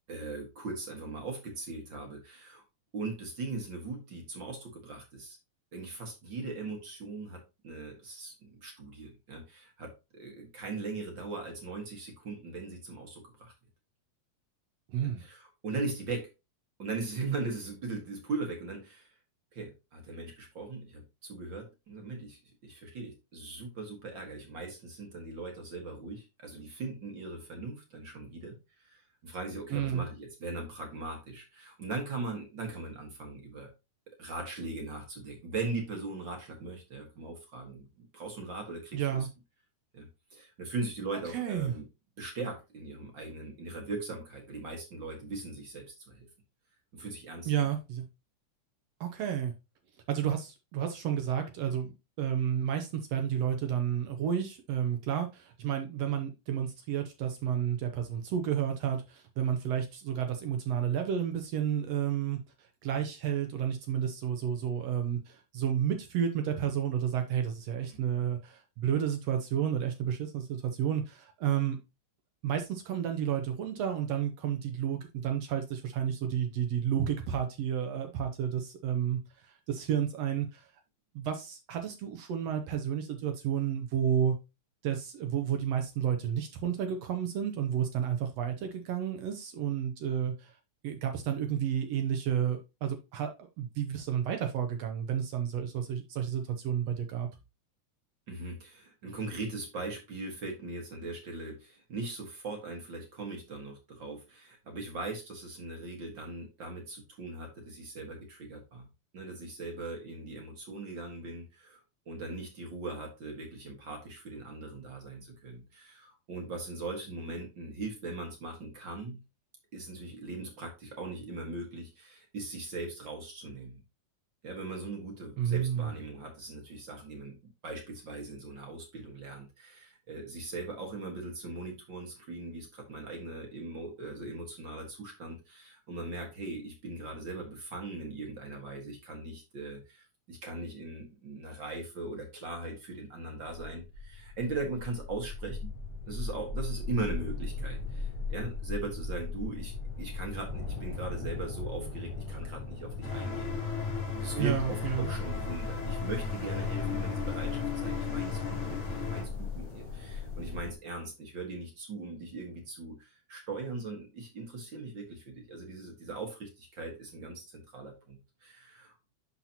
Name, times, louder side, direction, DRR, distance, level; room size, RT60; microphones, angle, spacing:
voice 1, 0.1-2.6 2.9-5.4 5.7-13.5 15.0-16.3 16.8-19.1 19.5-33.7 34.2-39.3 39.9-40.1 40.3-41.9 42.2-46.3 46.9-47.5 67.9-68.0 98.3-108.9 109.1-111.8 112.1-119.2 119.7-123.8 124.4-127.4 127.6-145.7 146.1-149.7 150.0-153.6 154.2-169.1, right 3 dB, 45° right, 2 dB, 1.9 m, -39 dB
voice 2, 14.9-15.2 29.7-30.1 38.9-39.3 41.3-41.7 47.5-48.0 49.0-49.5 50.1-62.4 62.8-71.8 72.4-80.7 81.1-84.3 84.8-90.5 90.8-97.3 125.4-125.9 154.3-155.1, right 9 dB, 70° right, 5 dB, 1.7 m, -31 dB
sound 1, 143.7-160.7, left 4 dB, 60° left, 4.3 m, -38 dB
sound 2, 153.0-159.2, left 5 dB, 45° left, 3.0 m, -35 dB
11.0 x 4.2 x 2.9 m, 0.26 s
omnidirectional pair, 3.5 m